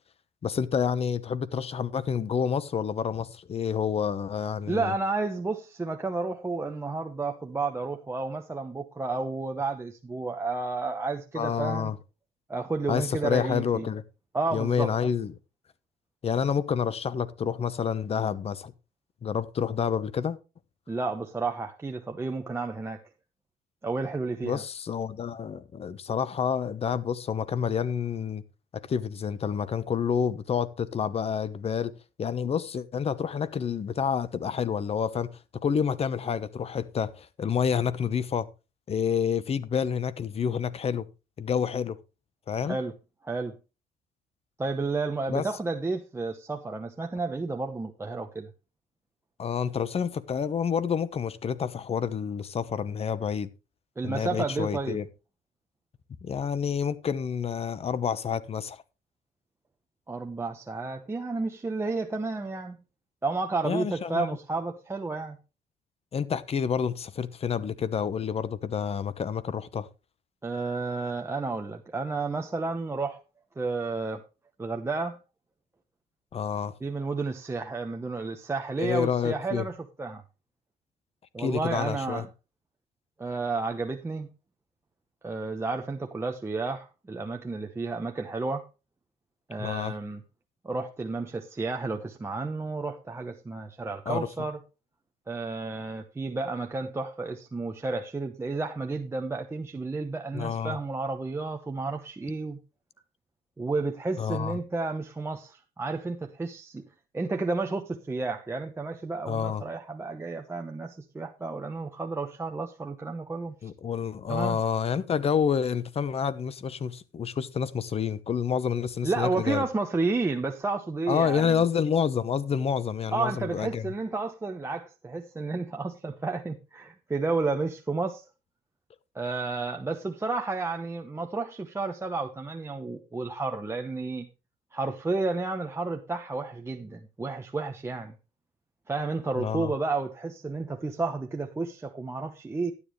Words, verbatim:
بس انت يعني تحب ترشح اماكن جوه مصر ولا بره مصر؟ ايه هو لا، يعني؟ انا عايز بص مكان اروحه النهارده اخد بعض اروحه، او مثلا بكره او بعد اسبوع. آه عايز كده فاهم، اه، اخد لي عايز يومين كده سفرية رايقين حلوة فيه. كده. اه يومين بالظبط. عايز. يعني انا ممكن ارشح لك تروح مثلا دهب مثلا. جربت تروح دهب قبل كده؟ لا بصراحه احكي لي، طب ايه ممكن اعمل هناك، او ايه الحلو اللي فيها؟ بص هو ده، بصراحة دهب بص هو مكان مليان اكتيفيتيز. انت المكان كله بتقعد تطلع بقى جبال. يعني بص انت هتروح هناك البتاع تبقى حلوة، اللي هو فاهم انت كل يوم هتعمل حاجة، تروح حتة. المية هناك نظيفة. إيه، في جبال هناك، الفيو هناك حلو، الجو حلو. فاهم؟ حلو حلو. طيب ال- الم- بس بتاخد قد ايه في السفر؟ انا سمعت انها بعيده برضو من القاهره وكده. اه، انت لو ساكن في القاهرة برضه ممكن مشكلتها في حوار السفر ان هي بعيد. ان هي المسافه بعيد قد ايه طيب؟ شويتين. يعني ممكن آه، اربع ساعات مثلا. اربع ساعات يعني مش اللي هي تمام يعني. لو معك يعني عربيتك فاهم شغال. واصحابك حلوه يعني. انت احكي لي برضه، انت سافرت فين قبل كده؟ وقول لي برضه كده مكان اماكن رحتها. أه انا اقول لك، انا مثلا رحت أه الغردقه. اه. دي من المدن السياح المدن الساحليه ايه رأيك والسياحيه اللي انا فيها؟ شفتها. احكي لي كده والله عنها انا شوية. أه عجبتني. أه اذا عارف انت كلها سياح، الاماكن اللي فيها اماكن حلوه. اه، أم، رحت الممشى السياحي لو تسمع عنه، رحت حاجة اسمها شارع عارفه. الكوثر. أه، في بقى مكان تحفة اسمه شارع شيري، بتلاقيه زحمة جدا بقى، تمشي بالليل بقى الناس اه. فاهموا العربيات وما اعرفش ايه و- وبتحس ان اه. انت مش في مصر، عارف انت تحس انت كده ماشي وسط السياح، يعني انت ماشي بقى والناس اه. رايحة بقى جاية، فاهم، الناس السياح بقى والعلوم الخضراء والشعر الاصفر والكلام ده كله. وال... تمام. اه يعني انت جو، انت فاهم قاعد مش مش مش وسط ناس مصريين، كل معظم الناس الناس لا هناك هو في ناس اجانب. مصريين، بس اقصد ايه اه يعني يعني. قصدي المعظم، قصدي المعظم يعني اه انت المعظم بيبقى بتحس ان اجانب. انت اصلا العكس، تحس ان انت اصلا فاهم في دولة مش في مصر. آه بس بصراحة يعني ما تروحش في شهر سبعة وثمانية و- والحر، لاني حرفيا يعني الحر بتاعها وحش جدا، وحش وحش يعني. فاهم انت الرطوبة اه. بقى، وتحس ان انت في صهد كده في وشك وما اعرفش ايه.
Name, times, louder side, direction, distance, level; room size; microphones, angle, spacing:
voice 1, 0.4-5.0 11.3-12.0 12.9-14.0 14.5-15.3 16.2-18.7 19.2-20.4 24.4-28.4 28.7-31.9 32.2-38.5 38.9-41.1 41.4-42.0 42.5-42.8 45.3-45.4 49.4-53.5 54.0-55.1 56.2-58.8 63.6-64.4 66.1-69.9 76.3-76.8 78.8-79.7 81.4-82.2 89.6-89.9 94.1-94.3 100.3-100.8 104.2-104.6 109.3-109.6 113.6-119.6 121.1-123.8 139.3-139.7, left 7 dB, 35° left, 0.9 m, -28 dB
voice 2, 4.7-11.9 12.5-13.9 14.3-14.9 20.9-23.0 23.8-24.6 42.7-42.9 43.2-43.5 44.6-48.5 54.0-55.0 60.1-62.8 63.2-65.4 70.4-73.2 73.6-74.2 74.6-75.2 76.8-80.2 81.3-82.3 83.2-84.3 85.2-88.6 89.5-90.2 90.6-94.6 95.3-102.6 103.6-106.9 107.1-113.7 114.3-114.6 119.0-121.6 123.1-128.2 129.1-134.3 134.7-138.1 138.9-142.7, right 3 dB, 15° right, 0.9 m, -31 dB
12.0 x 9.8 x 3.2 m
cardioid pair, 110°, 17 cm